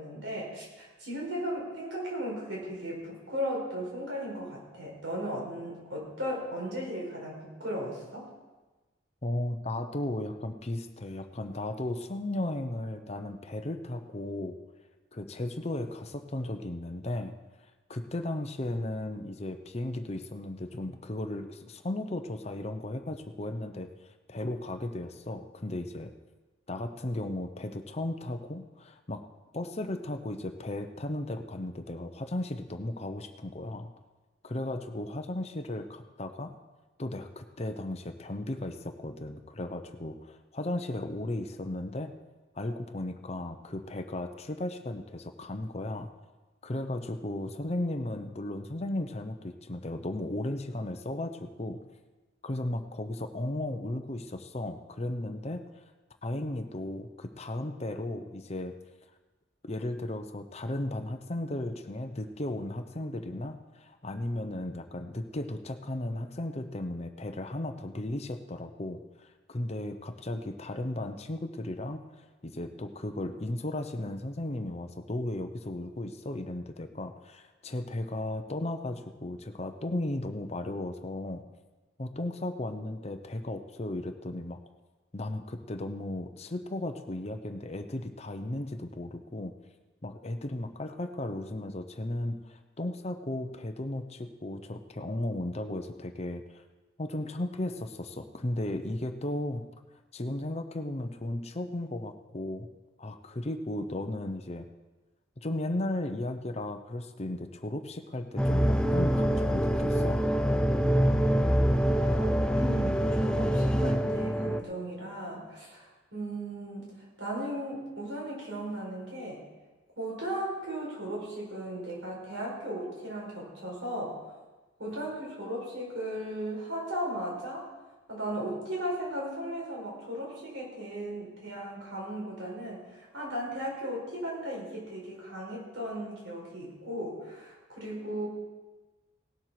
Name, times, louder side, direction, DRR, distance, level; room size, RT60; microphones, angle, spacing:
voice 1, 0.0-8.3 112.0-116.9 117.2-119.4 120.0-124.2 124.8-127.7 128.1-138.3, equal, 80° right, -3 dB, 5.3 m, -36 dB
voice 2, 9.2-14.6 15.1-17.3 17.9-23.9 24.3-26.1 26.7-29.2 29.5-33.9 34.4-36.5 37.0-42.1 42.6-46.1 46.6-51.8 52.4-55.6 56.2-58.8 59.6-81.4 82.0-84.6 85.1-89.5 90.0-96.6 97.0-99.7 100.1-102.7 103.0-104.7 105.4-110.2, left 1 dB, 35° left, 7 dB, 0.8 m, -35 dB
sound 1, 108.4-114.6, equal, 5° left, 0.6 m, -25 dB
17.5 x 7.4 x 6.0 m, 1.2 s
head